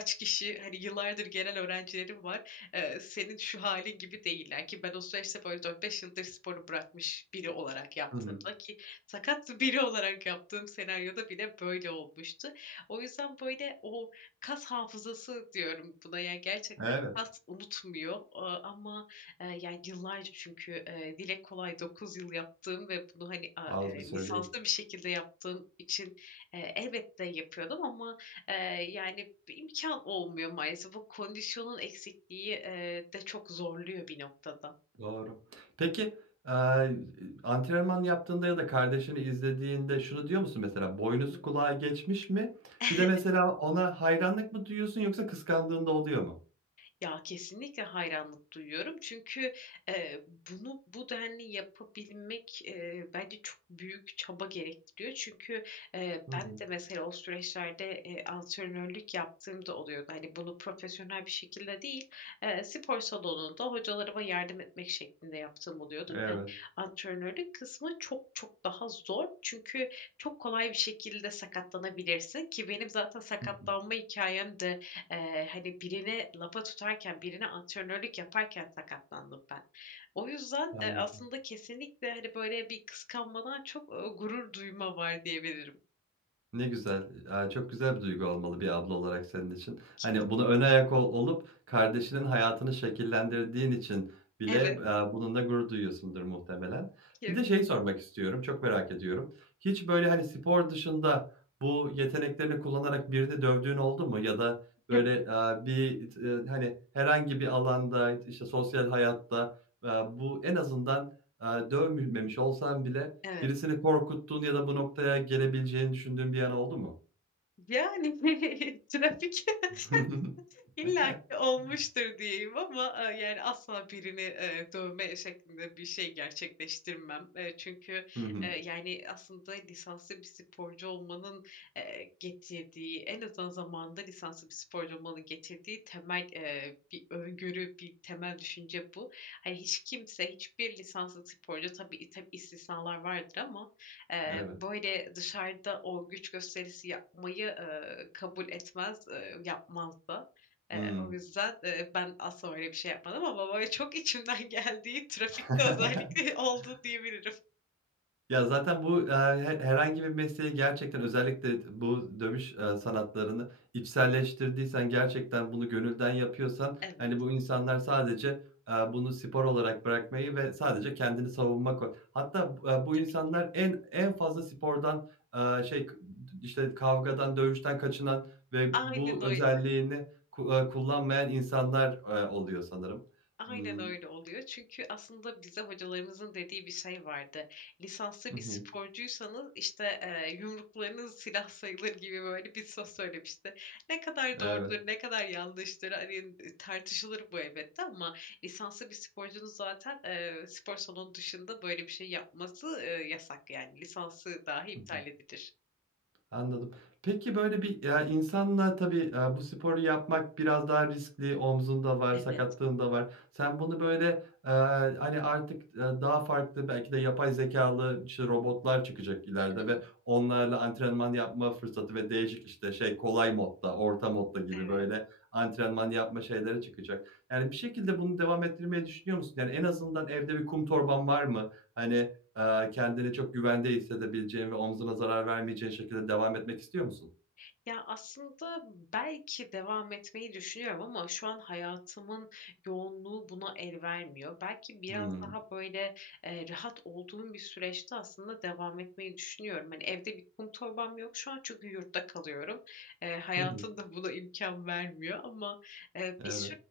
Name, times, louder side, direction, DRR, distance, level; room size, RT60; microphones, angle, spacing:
voice 1, 0.0-25.6 25.9-34.7 41.3-41.4 42.8-43.1 46.8-85.7 90.0-90.1 94.5-94.8 97.2-97.4 104.9-105.0 113.2-113.5 117.7-120.0 120.8-141.9 142.1-150.2 150.7-157.4 166.8-167.1 178.7-179.4 183.4-205.5 212.1-212.4 219.4-219.8 224.5-224.9 237.4-251.8 252.1-256.6, left 5 dB, 40° left, 8 dB, 0.4 m, -38 dB
voice 2, 16.8-17.1 23.7-24.4 35.0-36.1 36.4-42.5 42.9-46.3 56.3-56.6 66.1-66.5 80.7-81.0 86.5-91.4 91.7-94.1 94.4-96.9 97.3-99.3 99.6-101.2 101.6-104.6 104.9-109.5 109.8-111.1 111.4-113.1 113.4-116.9 119.9-120.2 128.2-128.5 144.3-144.5 150.7-151.1 155.5-155.9 158.3-163.5 163.7-168.4 168.7-171.9 172.1-175.0 175.3-178.2 178.5-180.0 180.3-183.0 183.5-183.9 188.3-188.6 194.4-194.7 206.3-225.0 225.3-231.5 231.8-232.1 232.4-237.0 244.9-245.3 253.4-253.6 256.2-256.5, right 2 dB, 70° right, 5 dB, 0.7 m, -31 dB
3.3 x 2.7 x 2.5 m, 0.33 s
head